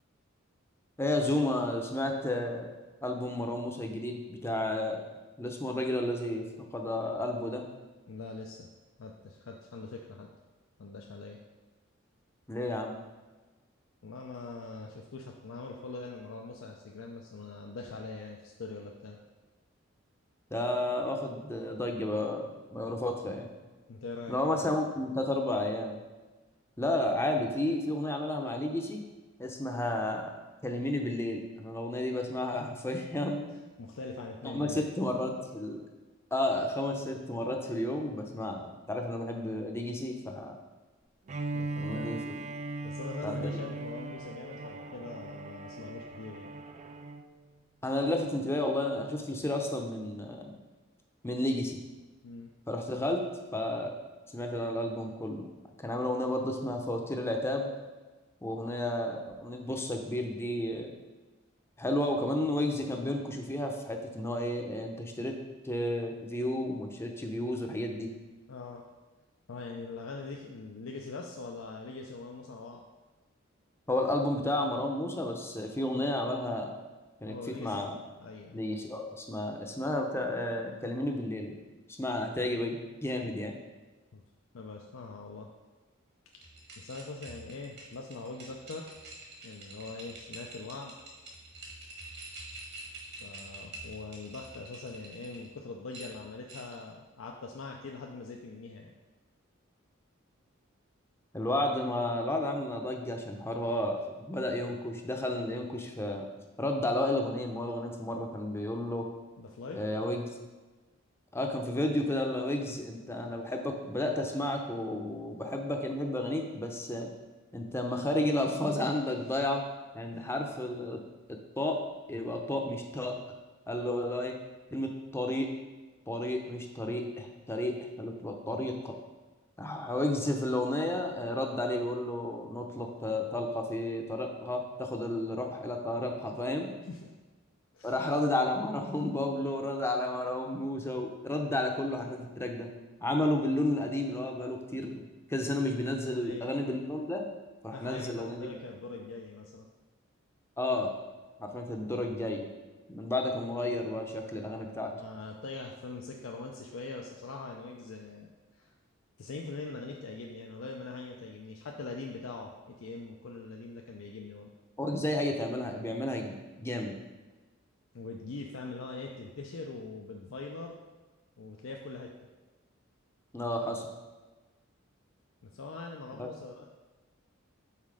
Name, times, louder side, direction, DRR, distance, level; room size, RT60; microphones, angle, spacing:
voice 1, 1.0-2.7 3.0-5.0 5.4-6.5 6.7-7.7 12.5-13.0 20.5-23.5 24.3-26.0 26.8-29.0 29.4-30.3 30.6-33.5 34.4-35.9 36.3-40.6 41.8-42.4 43.2-43.5 47.8-50.6 51.2-51.8 52.7-53.9 54.3-55.5 55.8-57.7 58.4-60.9 61.8-65.4 65.6-68.1 73.9-76.7 77.2-78.0 78.5-81.6 82.0-83.6 101.3-106.3 106.6-109.1 109.7-110.3 111.3-117.1 117.5-119.6 119.9-121.0 121.6-121.8 122.1-123.2 123.7-124.4 124.7-125.5 126.1-129.0 129.6-136.7 137.8-142.7 143.0-145.0 145.3-147.2 147.6-148.5 150.6-150.9 151.4-152.5 152.9-154.9 164.8-166.3 166.6-167.0 173.3-173.9 176.2-176.3, left 1 dB, 10° left, 2 dB, 0.6 m, -32 dB
voice 2, 8.1-8.7 9.0-10.3 10.8-11.4 14.0-19.2 23.9-24.6 33.8-34.9 35.4-35.5 41.5-42.1 42.8-46.5 52.2-52.5 68.5-68.8 69.5-72.8 77.3-77.9 78.2-78.6 84.1-84.2 84.5-85.5 86.8-88.9 89.4-90.9 93.2-98.9 109.4-109.8 120.1-120.3 136.9-137.1 137.7-138.0 146.1-146.5 147.7-149.7 154.9-158.3 158.5-158.7 159.2-164.5 167.9-170.8 171.4-172.1 175.4-176.7, left 3 dB, 70° left, 1 dB, 0.5 m, -42 dB
Bowed string instrument, 41.3-47.3, right 2 dB, 35° right, 0.4 m, -39 dB
sound 1, 86.3-95.5 95.9-96.9, right 2 dB, 55° right, 1.4 m, -47 dB
5.7 x 4.1 x 4.8 m, 1.3 s
head